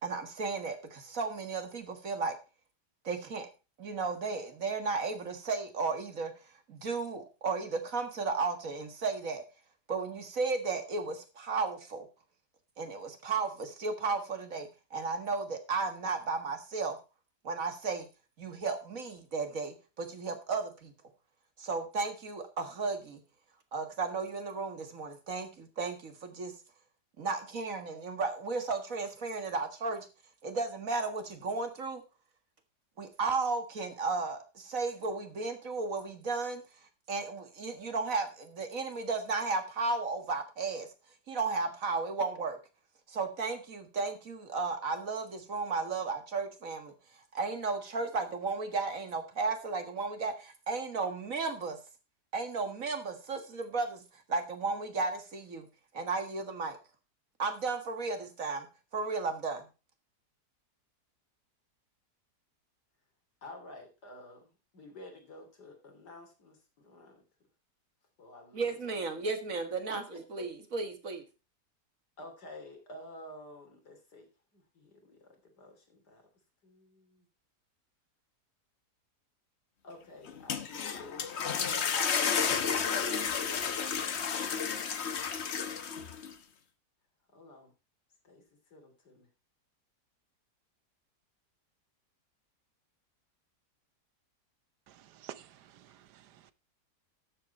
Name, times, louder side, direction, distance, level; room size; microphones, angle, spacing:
voice 1, 0.0-2.4 3.0-3.5 3.8-6.3 6.7-9.4 9.9-12.1 12.8-17.0 17.4-18.1 18.4-20.9 21.6-23.2 23.7-26.5 27.2-30.1 30.4-32.0 33.0-36.6 37.1-40.9 41.3-42.6 43.1-46.9 47.3-51.8 52.3-54.0 54.3-55.7 55.9-56.8 57.4-58.7 58.9-59.7 68.5-71.2, right 4 dB, 55° right, 2.1 m, -34 dB
voice 2, 63.4-67.2 68.2-69.3 70.1-70.5 72.2-74.3 74.5-76.3 76.6-77.3 79.8-84.1 87.3-87.7 88.2-88.4 88.7-89.3, left 2 dB, 85° left, 3.6 m, -50 dB
sound 1, 80.3-86.3, left 6 dB, 50° left, 1.1 m, -32 dB
voice 3, 94.9-96.5, right 11 dB, 90° right, 1.4 m, -51 dB
12.5 x 7.8 x 4.2 m
omnidirectional pair, 1.7 m